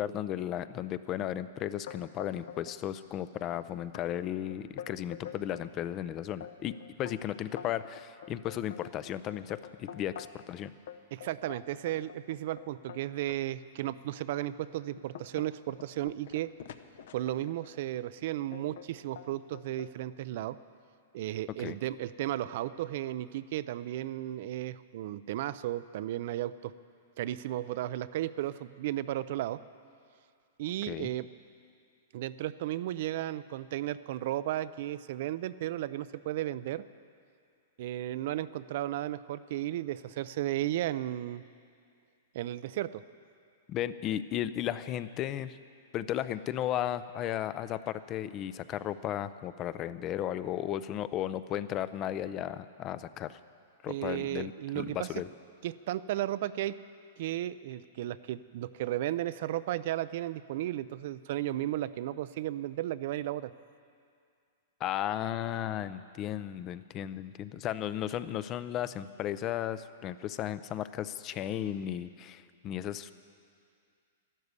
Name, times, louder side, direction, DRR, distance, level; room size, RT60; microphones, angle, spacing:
voice 1, 0.0-6.7 7.0-10.7 21.6-21.8 30.9-31.1 43.7-45.6 45.9-53.4 53.8-55.3 64.8-73.1, left 11 dB, 30° left, 14 dB, 0.5 m, -35 dB
sound 1, 1.9-2.8 3.1-3.6 3.9-4.1 4.5-5.7 6.2-10.5 10.9-13.4 14.0-14.2 14.7-17.7 18.5-18.9 19.2-19.9, left 8 dB, 65° left, 0.7 m, -47 dB
voice 2, 11.1-16.5 17.1-20.6 21.1-26.7 27.2-29.6 30.6-31.3 32.1-36.8 37.8-41.4 42.3-43.0 53.9-55.1 55.6-56.7 57.2-63.5, right 14 dB, 55° right, 15 dB, 0.4 m, -34 dB
12.5 x 12.0 x 8.2 m, 2.3 s
hypercardioid pair, 145°, 0 cm